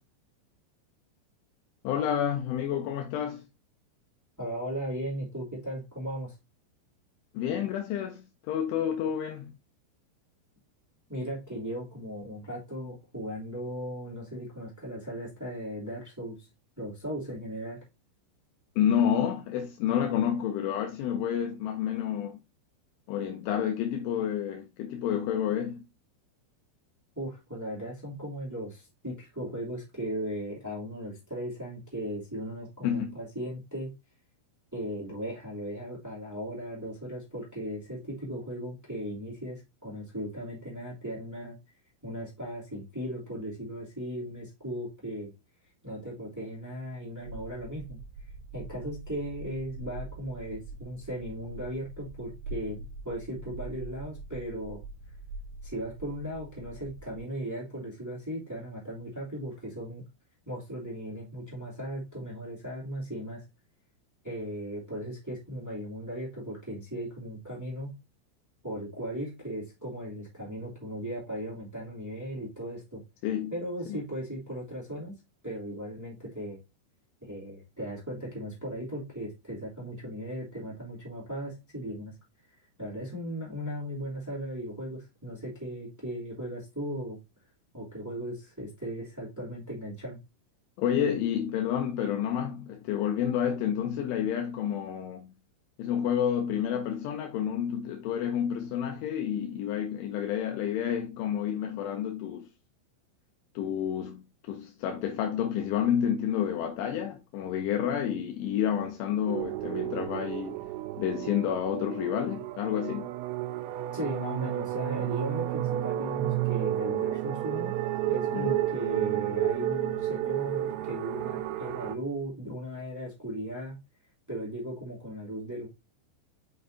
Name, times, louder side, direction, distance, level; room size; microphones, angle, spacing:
voice 1, 1.8-3.4 7.3-9.5 18.8-22.4 23.1-25.8 32.8-33.2 73.2-73.5 73.9-74.0 90.8-95.3 95.8-102.5 103.6-110.6 111.0-113.1 118.3-118.6, left 9 dB, 80° left, 3.2 m, -29 dB
voice 2, 4.4-6.3 11.1-16.5 16.8-17.8 27.1-33.9 34.7-41.5 42.0-45.3 45.8-48.0 48.5-54.8 55.6-60.0 60.4-63.4 64.2-67.9 68.6-73.0 73.5-75.1 75.4-76.6 77.2-82.1 82.8-87.2 87.7-90.2 113.9-117.7 118.1-123.8 124.3-125.7, equal, 10° right, 0.8 m, -37 dB
sound 1, 47.2-57.2, right 2 dB, 75° right, 2.4 m, -44 dB
sound 2, 109.3-122.0, right 13 dB, 90° right, 3.3 m, -31 dB
7.5 x 5.5 x 2.7 m
omnidirectional pair, 5.7 m